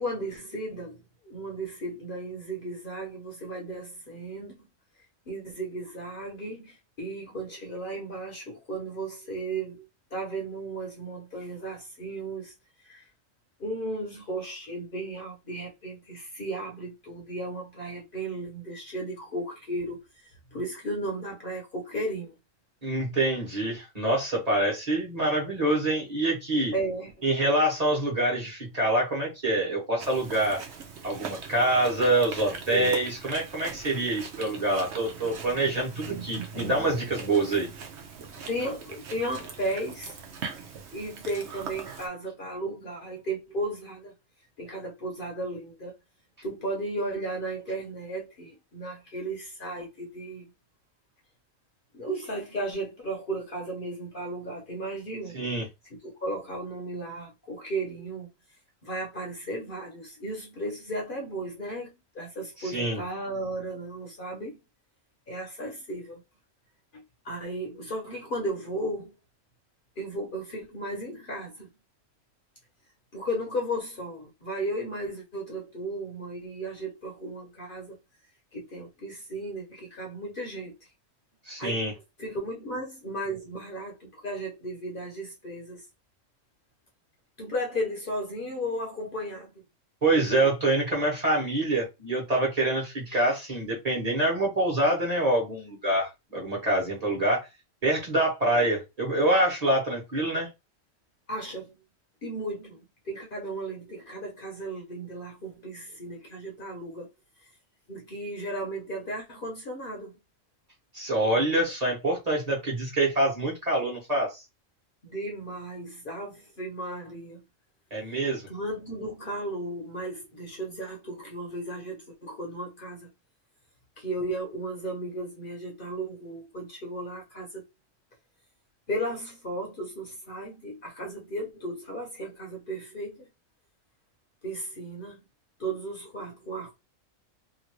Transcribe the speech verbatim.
Uma descida, uma descida em zigue-zague, você vai descendo em zigue-zague e quando chega lá embaixo, quando você tá vendo umas montanhas assim, uns, uns rochedos bem altos, de repente se abre tudo e é uma praia bem linda, cheia de coqueiro. Por isso que o nome da praia é Coqueirinho. Entendi. Nossa, parece maravilhoso, hein? E aqui, É, em relação aos lugares de ficar lá, como é que é? Eu posso alugar alguma casa, os hotéis? Como é, como é que seria isso para alugar lá? Tô, tô planejando tudo aqui. Me dá umas dicas boas aí. tem, tem hotéis e tem também casa para alugar, e tem pousada, tem cada pousada linda. Tu pode ir olhar na internet, naquele site de. No site que a gente procura casa mesmo para alugar, tem mais de um. Sim. Se tu colocar o nome lá, Coqueirinho, vai aparecer vários. E os preços é até bons, né? Essas coisas Sim. caras, não, sabe? É acessível. Aí, só que quando eu vou, eu vou, eu fico mais em casa. Porque eu nunca vou só. Vai eu e mais outra turma, e a gente procura uma casa que tenha piscina, que cabe muita gente. Aí Sim. fica muito mais, mais barato, porque a gente divide as despesas. Tu pretende ir sozinho ou acompanhado? Pois é, eu tô indo com a minha família e eu tava querendo ficar assim, dependendo de alguma pousada, né, ou algum lugar, alguma casinha para alugar, perto da praia. Eu, eu acho lá tranquilo, né? Acha? E muito. Tem cada uma linda, tem cada casa linda lá com piscina que a gente aluga, que geralmente tem até ar-condicionado. Olha só, é importante, né? Porque diz que aí faz muito calor, não faz? Demais, Ave Maria. É mesmo? Tanto do calor, mas deixa eu dizer a tu que uma vez a gente ficou numa casa que eu e umas amigas minhas, a gente alugou. Quando chegou lá, a casa, pelas fotos no site, a casa tinha tudo. Sabe assim, a casa perfeita? Piscina, todos os quartos com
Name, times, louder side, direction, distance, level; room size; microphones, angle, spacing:
voice 1, 0.0-4.7 5.3-12.5 12.8-13.1 13.6-22.4 26.7-27.1 32.7-32.9 36.0-37.2 38.3-40.1 40.9-44.1 44.6-45.9 46.4-50.5 51.9-55.4 55.9-58.3 58.8-64.6 65.3-66.2 66.9-69.1 70.0-71.7 73.1-78.0 78.5-80.7 81.6-81.8 82.2-85.9 87.4-89.6 101.3-101.7 102.2-107.1 107.4-107.5 107.9-110.2 115.0-117.4 118.5-123.1 124.0-127.6 128.9-133.3 134.4-135.2 135.6-136.7, right 1 dB, 45° left, 0.9 m, -35 dB
voice 2, 22.8-26.7 27.2-30.6 31.0-37.7 55.3-55.7 62.6-63.0 81.5-81.9 90.0-97.5 97.8-100.5 110.9-114.4 117.9-118.5, right 1 dB, 30° right, 1.2 m, -26 dB
Chewing mastication, 30.0-42.1, right 5 dB, 65° right, 1.0 m, -41 dB
2.9 x 2.5 x 3.0 m
omnidirectional pair, 1.3 m